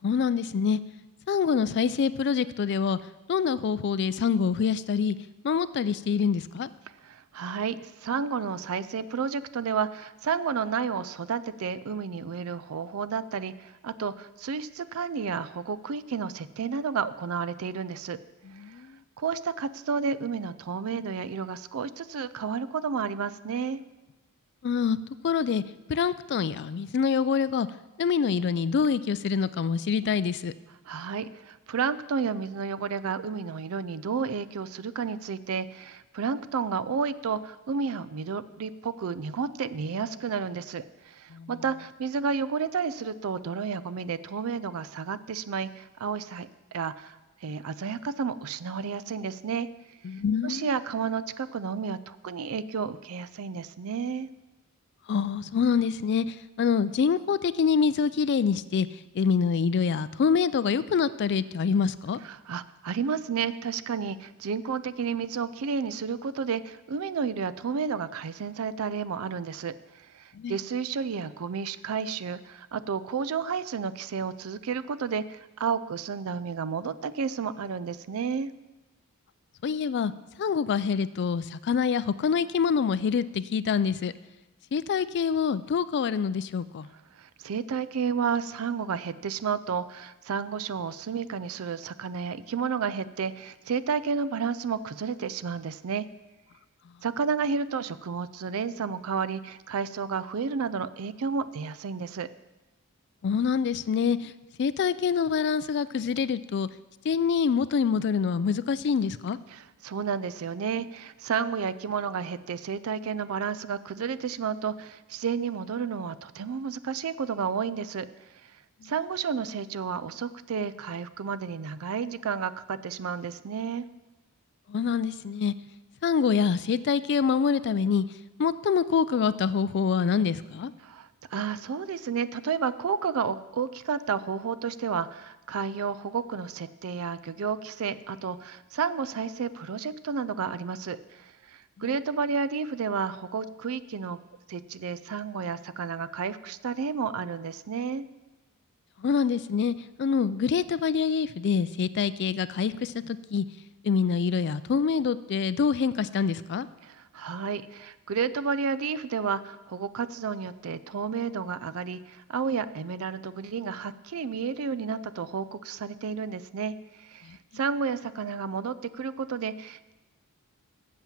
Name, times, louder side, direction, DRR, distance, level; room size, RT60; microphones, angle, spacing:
voice 1, 0.0-0.8 1.3-3.0 3.3-5.2 5.4-6.7 18.5-19.0 24.6-25.0 25.2-25.6 25.9-27.7 28.0-30.5 41.3-41.5 50.0-50.7 55.1-58.9 59.1-62.2 70.3-70.6 79.6-80.1 80.4-84.1 84.7-86.9 103.2-104.3 104.6-106.7 107.0-109.4 118.8-118.9 124.7-125.5 126.0-128.1 128.4-130.7 141.8-141.9 149.0-153.5 153.8-156.7 167.3-167.4, left 6 dB, 50° left, 16 dB, 0.3 m, -26 dB
voice 2, 7.0-18.2 18.7-18.8 19.2-23.8 30.9-47.2 47.4-49.7 50.4-54.3 62.2-78.5 87.2-96.0 97.0-102.3 109.5-118.1 118.8-123.9 130.8-144.2 144.5-148.0 156.8-169.9, right 6 dB, 70° right, 16 dB, 0.4 m, -31 dB
8.0 x 7.3 x 7.2 m, 1.1 s
head